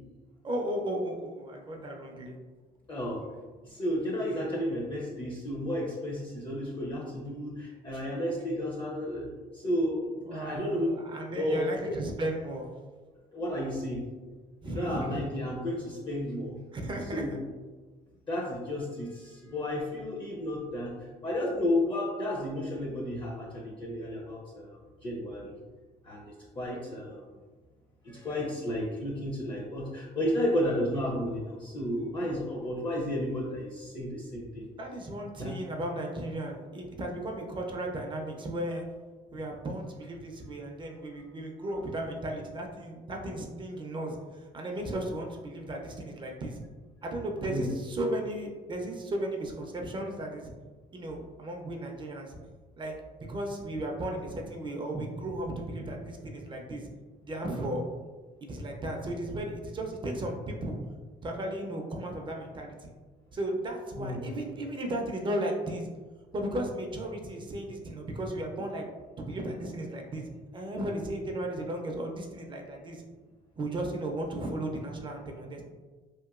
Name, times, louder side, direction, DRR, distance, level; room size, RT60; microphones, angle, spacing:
voice 1, 0.4-2.4 10.3-12.7 14.6-15.2 16.7-17.2 34.8-38.8 39.3-44.2 44.5-46.6 47.0-50.5 50.9-52.4 52.8-52.9 53.3-56.9 57.2-57.8 58.4-60.8 61.2-62.9 63.3-65.9 66.3-68.9 69.2-70.2 70.5-73.0 73.5-75.6, right 1 dB, 30° right, 1 dB, 0.4 m, -35 dB
voice 2, 2.9-3.2 3.6-9.3 9.5-10.0 10.3-11.0 11.3-12.0 13.3-14.0 14.6-16.6 17.1-17.4 18.3-20.9 21.2-25.6 26.0-27.3 28.0-34.6 35.4-35.5 47.5-47.7 64.0-64.3, left 1 dB, 30° left, -2 dB, 0.5 m, -32 dB
2.9 x 2.5 x 2.4 m, 1.3 s
cardioid pair, 110°, 17 cm